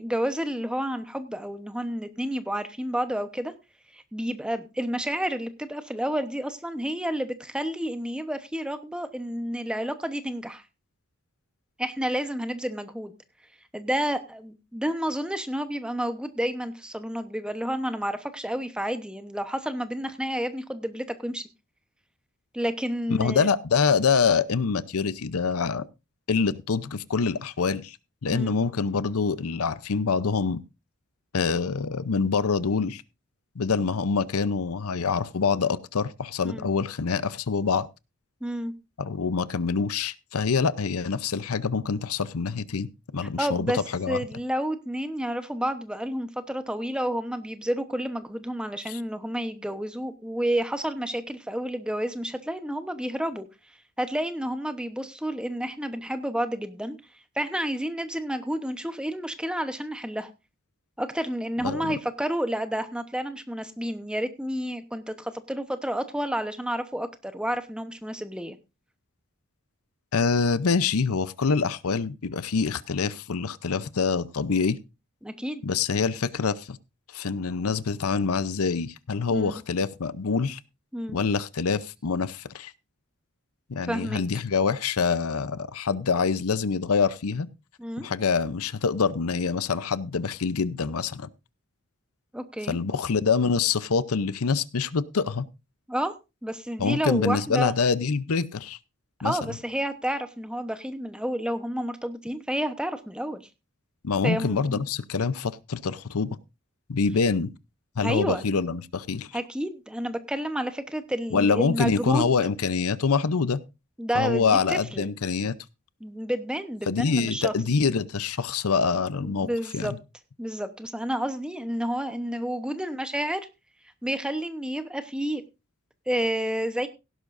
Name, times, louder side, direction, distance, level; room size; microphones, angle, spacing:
voice 1, 0.0-3.5 3.9-10.6 11.8-13.2 13.7-21.4 22.5-23.5 28.3-28.6 36.4-36.7 38.4-38.7 43.4-43.8 44.1-53.5 54.0-57.0 57.4-60.3 61.0-68.6 75.2-75.6 79.3-79.6 80.9-81.2 83.9-84.2 87.8-88.1 92.3-92.8 95.9-96.1 96.4-97.7 99.2-103.4 104.2-104.8 108.0-108.4 109.3-112.3 114.0-115.1 116.0-117.5 119.2-119.9 120.4-123.4 124.0-125.4 126.1-126.9, equal, 5° right, 0.9 m, -30 dB
voice 2, 23.1-25.9 26.3-28.0 28.2-30.6 31.3-33.0 33.6-37.9 39.0-44.2 48.9-49.0 61.6-62.0 70.1-74.8 75.6-76.8 77.1-80.6 81.1-82.7 83.7-87.5 88.0-91.3 92.7-95.5 96.8-98.8 99.2-99.4 104.0-106.4 106.9-107.5 108.0-109.3 111.3-113.6 114.1-115.5 116.9-119.5 119.7-120.0, left 5 dB, 85° left, 0.7 m, -25 dB
17.0 x 11.0 x 2.6 m
head